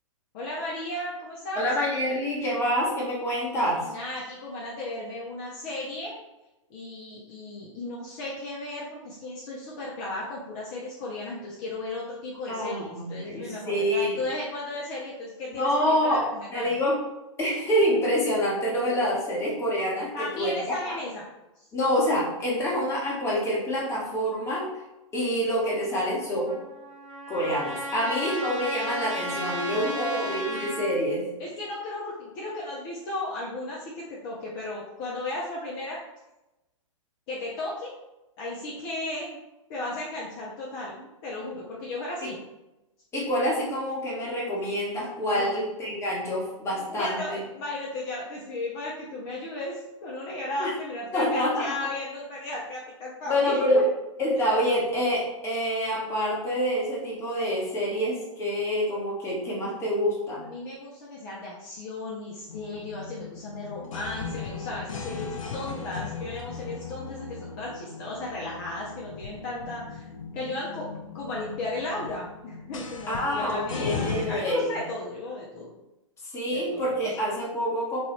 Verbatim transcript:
Hola María, ¿cómo Hola estás? Mayerly, ¿qué más? ¿Qué me cuentas? Nada, aquí con ganas de verme una serie y, y, y no sé qué ver porque es que estoy súper clavada con puras series coreanas, entonces quiero ver otro tipo de series. Entonces Ay, me, me acordé que tú de sí. vez en cuando ves series, entonces ¿qué tienes por ahí para No, te recomendarme? digo, impresionante lo de las series coreanas que tú También entras. están en esa. No, o sea, entras a una a cualquier plataforma y lo que te salen son coreanas. A mí no me llaman la atención. Yo busco como mil, mil series. Es que no creo porque creo que no has visto alguna así que te toque, pero cuando veas la primera que te toque, ahí sí que te vas a enganchar total, te lo juro, porque yo fuera así. ¿Y, y cuál así como que me recomiendas? ¿Cuál te enganchó Ya te, bastante? imagínate, ya te escribí para que tú me ayudes con una y ahora vas a terminar tú enganchada viendo series asiáticas Bueno, también. pero está bien. Eh, eh, aparte de ese tipo de series, ¿qué, como que, qué más te A gusta? mí me gusta que sean de acción, misterio, así me gustan de romance, me gustan a veces series tontas, que yo llamo series tontas, esas que son todas chistosas, relajadas, que no tienen tanta, que ayudan co- como a limpiar el aura, como a limpiar Ah, la ok, mente. A mí me gusta chévere. de todo, yo veo de todo, de Sí, todo. porque hace poco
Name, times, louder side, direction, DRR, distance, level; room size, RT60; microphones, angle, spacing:
voice 1, 0.3-1.7 3.9-6.2 6.7-16.8 20.1-21.2 21.6-21.7 28.2-28.4 29.5-30.4 31.4-36.0 37.3-37.9 38.4-39.4 39.7-42.4 45.3-45.5 46.7-53.8 60.4-70.0 70.3-70.9 71.1-75.7 76.7-77.1, left 2 dB, 40° left, -5 dB, 0.7 m, -35 dB
voice 2, 1.5-3.9 12.5-14.2 15.6-16.2 16.5-17.0 17.4-21.0 21.7-24.7 25.1-26.5 27.3-31.3 42.2-42.3 43.1-47.4 50.6-50.7 51.1-51.6 53.3-53.8 54.2-60.5 73.1-74.7 76.2-78.0, equal, 15° left, -6 dB, 1.2 m, -27 dB
Trumpet, 26.5-31.0, right 1 dB, 70° right, 0.8 m, -34 dB
sound 1, 62.5-74.3, left 5 dB, 75° left, 0.6 m, -37 dB
3.1 x 2.6 x 3.1 m, 0.97 s
hypercardioid pair, 115°, 17 cm